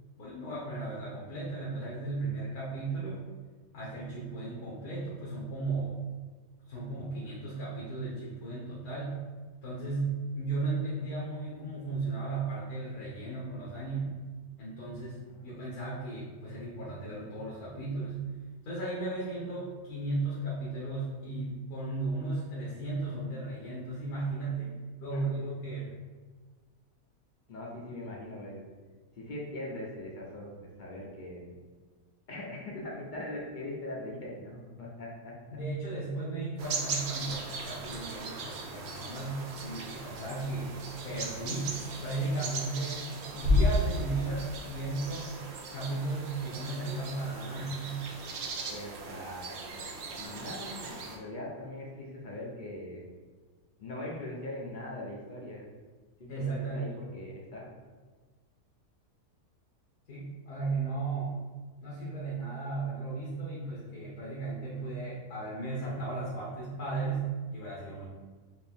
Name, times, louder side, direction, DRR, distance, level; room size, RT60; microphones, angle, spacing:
voice 1, 0.2-3.2 3.7-6.0 6.7-9.2 9.6-14.1 14.6-18.2 18.6-24.7 25.0-26.0 35.5-40.8 41.0-43.1 43.3-45.3 45.7-48.0 48.3-48.4 56.3-56.9 60.1-61.3 61.8-68.0, right 3 dB, 80° left, -6 dB, 1.5 m, -35 dB
voice 2, 27.5-28.6 29.1-31.6 32.3-35.3 48.6-53.0 53.8-55.7 56.2-57.6, left 1 dB, 45° left, -3 dB, 0.6 m, -41 dB
sound 1, 36.6-51.2, right 4 dB, 65° right, 0.6 m, -40 dB
sound 2, 37.1-45.4, left 2 dB, 80° right, 1.3 m, -35 dB
4.7 x 2.6 x 3.5 m, 1.4 s
omnidirectional pair, 1.6 m